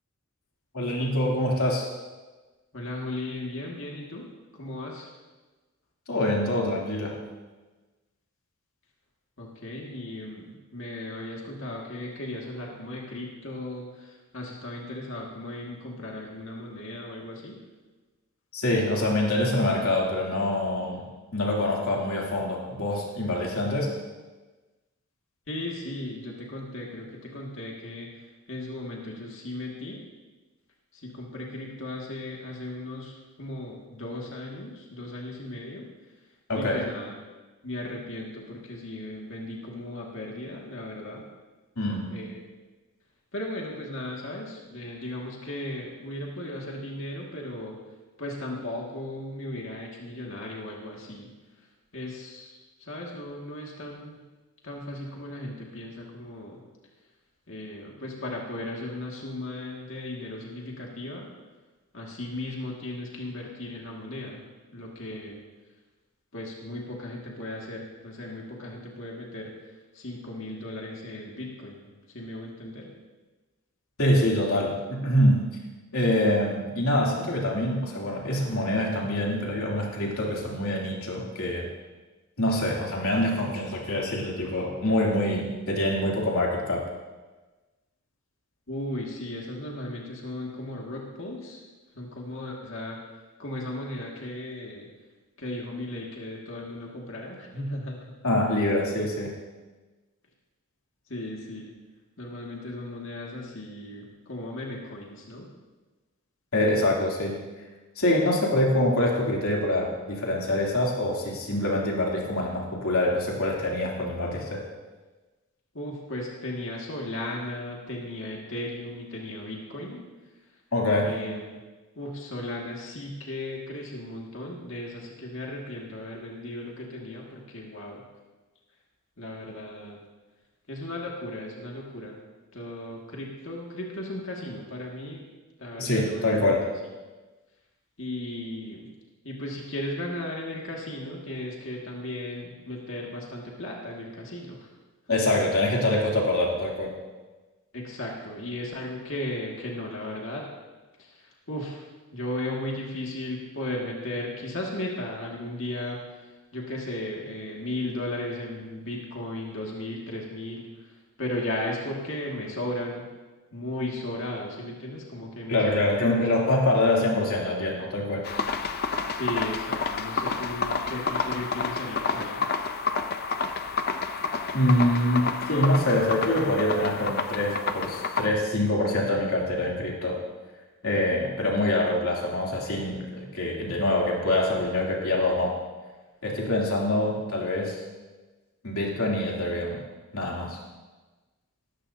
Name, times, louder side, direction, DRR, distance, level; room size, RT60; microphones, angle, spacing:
voice 1, 0.7-1.9 6.1-7.2 18.5-23.9 36.5-36.8 41.8-42.1 74.0-75.6 75.9-81.7 82.4-86.8 98.2-99.4 106.5-107.4 108.0-114.6 120.7-121.1 135.8-136.6 145.1-146.9 165.5-168.3 174.5-180.2 180.8-185.5 186.2-187.8 188.6-189.8 190.1-190.6, left 1 dB, 80° left, -3 dB, 3.1 m, -25 dB
voice 2, 2.7-5.1 9.4-17.6 25.5-30.0 30.9-33.1 33.4-35.9 36.6-37.2 37.6-41.2 42.1-42.4 43.3-47.8 48.2-51.3 51.9-54.2 54.6-56.6 57.5-61.3 61.9-64.4 64.7-65.4 66.3-72.9 88.7-91.6 91.9-93.0 93.4-94.9 95.4-98.0 101.1-101.8 102.2-105.5 115.7-120.0 121.0-121.6 122.0-128.0 129.2-130.0 130.7-132.2 132.5-135.2 135.6-136.6 138.0-138.9 139.2-144.7 147.7-150.5 151.0-163.0 163.5-166.2 169.1-172.5, left 1 dB, 60° left, -2 dB, 2.2 m, -36 dB
sound 1, 168.2-178.3, left 4 dB, 45° left, 0.6 m, -29 dB
18.0 x 14.0 x 2.8 m, 1.2 s
head